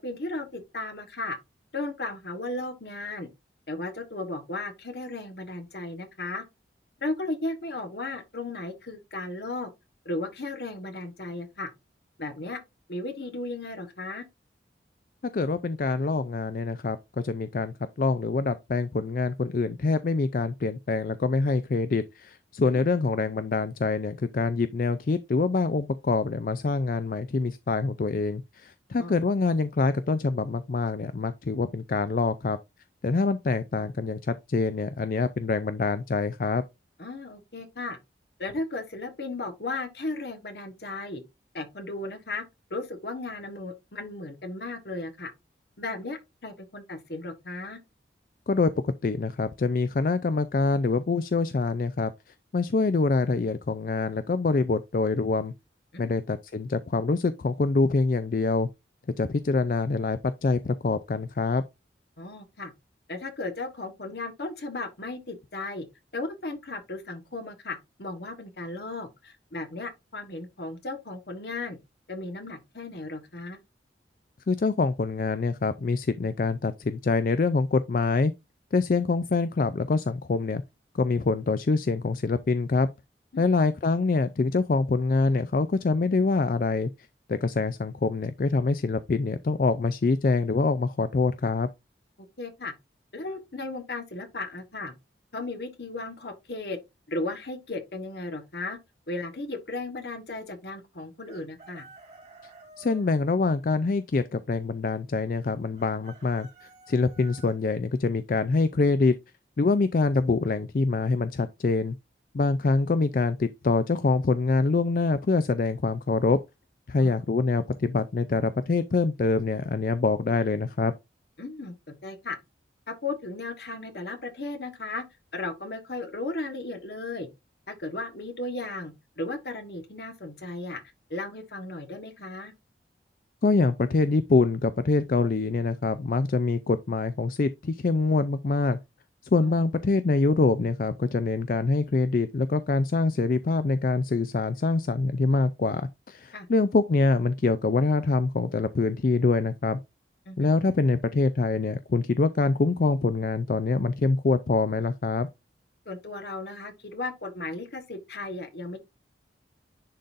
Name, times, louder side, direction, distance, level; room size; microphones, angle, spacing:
voice 1, 0.0-1.4 1.7-3.3 3.7-6.4 7.0-9.7 10.0-11.7 12.2-12.6 12.9-14.2 22.6-22.9 29.0-29.1 37.0-38.0 38.4-41.2 41.5-42.4 42.7-45.3 45.8-47.8 55.9-56.1 62.2-62.7 63.1-65.9 66.1-71.8 72.1-73.6 83.3-83.5 92.4-92.7 93.1-94.9 95.3-96.8 97.1-98.8 99.1-101.9 112.6-112.7 117.0-117.2 121.4-122.4 122.9-125.0 125.3-127.3 127.7-130.8 131.1-132.5 139.4-139.7 146.3-146.5 150.3-150.5 155.8-158.8, left 2 dB, 65° left, 1.4 m, -35 dB
voice 2, 15.3-17.0 17.2-32.6 33.0-36.6 48.5-52.1 52.5-55.5 56.0-58.7 59.2-61.6 74.5-78.3 78.7-80.6 80.9-82.9 83.4-86.9 87.3-91.7 102.8-106.5 106.9-109.1 109.6-111.9 112.3-116.4 116.9-120.9 133.4-138.8 139.3-149.8 150.4-155.3, left 3 dB, 50° left, 0.4 m, -25 dB
Chicken rooster, 101.2-103.1 105.8-107.5, right 3 dB, 35° right, 3.1 m, -51 dB
10.5 x 3.9 x 2.6 m
head